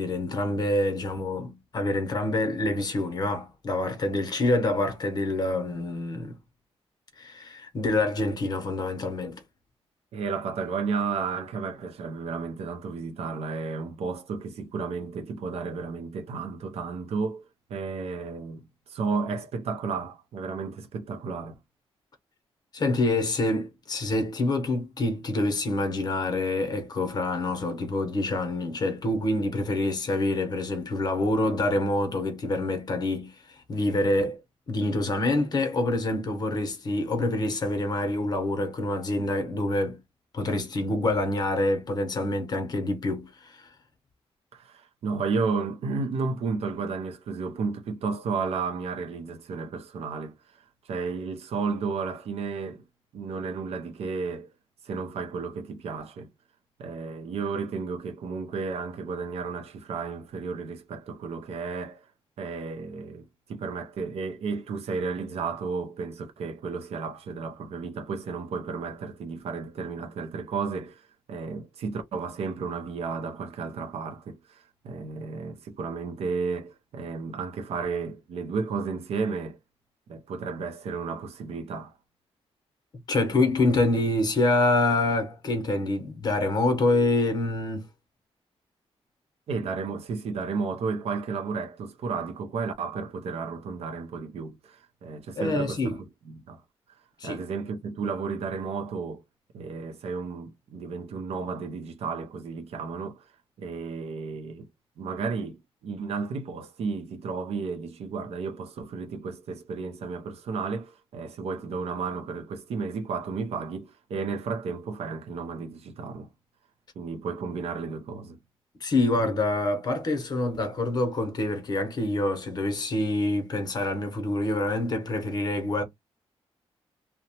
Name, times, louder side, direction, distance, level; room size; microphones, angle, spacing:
voice 1, 0.0-6.4 7.2-9.4 22.7-33.3 33.7-34.4 34.7-40.0 40.3-43.6 83.1-87.9 95.4-96.0 97.2-97.4 118.8-125.8, left 2 dB, 40° left, 0.7 m, -26 dB
voice 2, 10.1-17.4 17.7-18.6 18.9-21.6 44.5-50.4 50.8-52.8 53.1-54.5 54.8-56.3 56.8-62.1 62.4-71.0 71.3-79.6 80.1-81.9 89.5-96.6 97.2-99.2 99.5-103.2 103.6-104.7 105.0-116.3 117.0-118.4, right 5 dB, 75° right, 0.5 m, -33 dB
2.8 x 2.1 x 2.8 m
wide cardioid pair, 165°, 10 cm